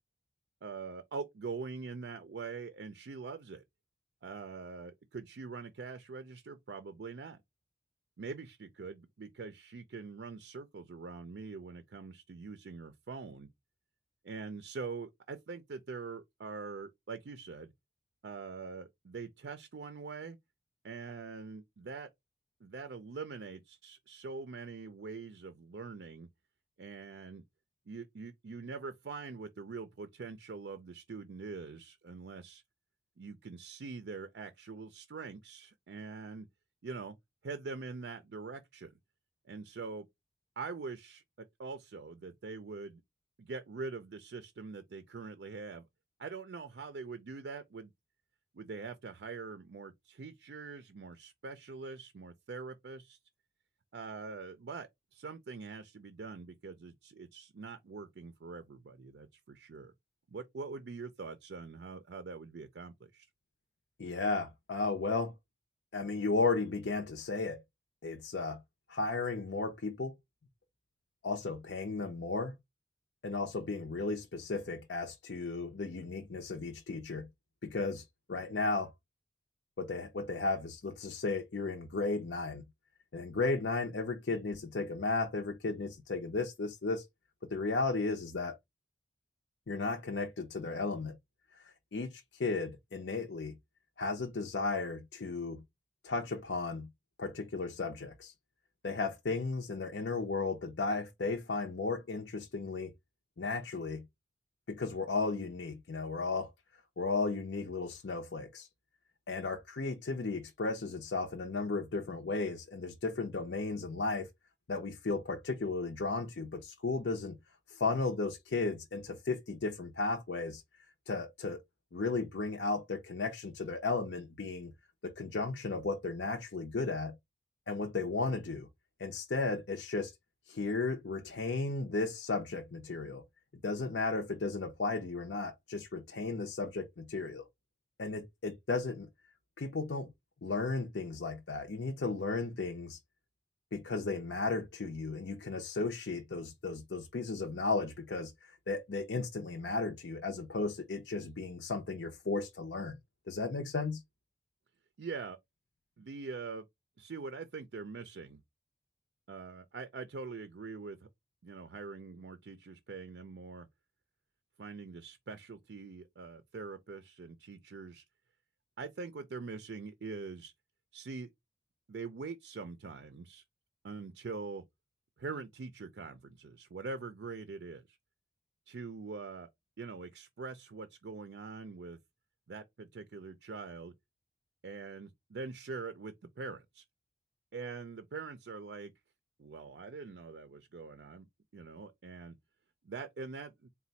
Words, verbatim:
uh, outgoing in that way, and she loves it. Uh, could she run a cash register? Probably not. Maybe she could because she can run circles around me when it comes to using her phone. And so I think that there are, like you said, uh, they test one way, and that that eliminates so many ways of learning, and you you you never find what the real potential of the student is unless you can see their actual strengths and, you know, head them in that direction. And so I wish uh, also that they would get rid of the system that they currently have. I don't know how they would do that. Would would they have to hire more teachers, more specialists, more therapists? Uh, but something has to be done because it's it's not working for everybody. That's for sure. What what would be your thoughts on how how that would be accomplished? Yeah. Uh, well, I mean, you already began to say it. It's uh, hiring more people, also paying them more, and also being really specific as to the uniqueness of each teacher. Because right now, what they what they have is, let's just say you're in grade nine, and in grade nine, every kid needs to take a math, every kid needs to take a this, this, this. But the reality is, is that you're not connected to their element. Each kid innately has a desire to touch upon particular subjects. They have things in their inner world that dive, they find more interestingly, naturally, because we're all unique. You know, we're all we're all unique little snowflakes, and our creativity expresses itself in a number of different ways. And there's different domains in life that we feel particularly drawn to. But school doesn't funnel those kids into fifty different pathways to to really bring out their connection to their element, being the conjunction of what they're naturally good at and what they want to do. Instead, it's just here, retain this subject material. It doesn't matter if it doesn't apply to you or not, just retain the subject material. And it, it doesn't, people don't learn things like that. You need to learn things because they matter to you, and you can associate those those those pieces of knowledge because they, they instantly matter to you, as opposed to it just being something you're forced to learn. Does that make sense? Yeah. The uh, see what I think they're missing. Uh, I I totally agree with, you know, hiring more teachers, paying them more, finding the specialty uh, therapists and teachers. I think what they're missing is, see, they wait sometimes until parent-teacher conferences, whatever grade it is, to uh, you know, express what's going on with that particular child, and then share it with the parents. And the parents are like, "Well, I didn't know that was going on," you know, and that and that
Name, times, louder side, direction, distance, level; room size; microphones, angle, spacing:
voice 1, 0.6-3.6 4.2-7.4 8.2-13.5 14.2-17.7 18.2-20.4 20.8-22.1 22.6-26.3 26.8-27.4 27.9-32.6 33.2-36.5 36.8-37.2 37.4-38.9 39.5-40.1 40.6-43.0 43.4-45.9 46.2-47.9 48.5-53.2 53.9-59.9 60.3-63.3 155.0-155.4 156.0-156.7 157.0-158.4 159.3-161.1 161.4-163.7 164.6-168.0 168.8-170.5 170.9-171.3 171.9-173.4 173.8-174.6 175.2-178.0 178.7-179.5 179.8-182.0 182.5-183.9 184.6-186.8 187.5-188.9 189.4-191.3 191.5-192.4 192.8-193.7, right 4 dB, 65° right, 0.4 m, -43 dB
voice 2, 64.0-65.3 65.9-67.6 68.0-68.6 68.9-70.1 71.2-72.5 73.2-77.3 77.6-78.0 78.3-78.9 79.8-82.6 83.1-87.1 87.5-88.6 89.7-91.2 91.6-93.6 94.0-95.6 96.0-96.9 97.2-98.3 98.8-102.9 103.4-104.0 104.7-106.5 107.0-108.7 109.3-114.3 114.7-117.4 117.7-120.6 121.1-121.6 121.9-124.7 125.0-127.2 127.7-128.7 129.0-130.1 130.5-133.2 133.6-137.4 138.0-139.1 139.6-140.1 140.4-143.0 143.7-153.0 153.3-154.0, left 3 dB, 70° left, 0.6 m, -34 dB
4.1 x 2.2 x 4.0 m
head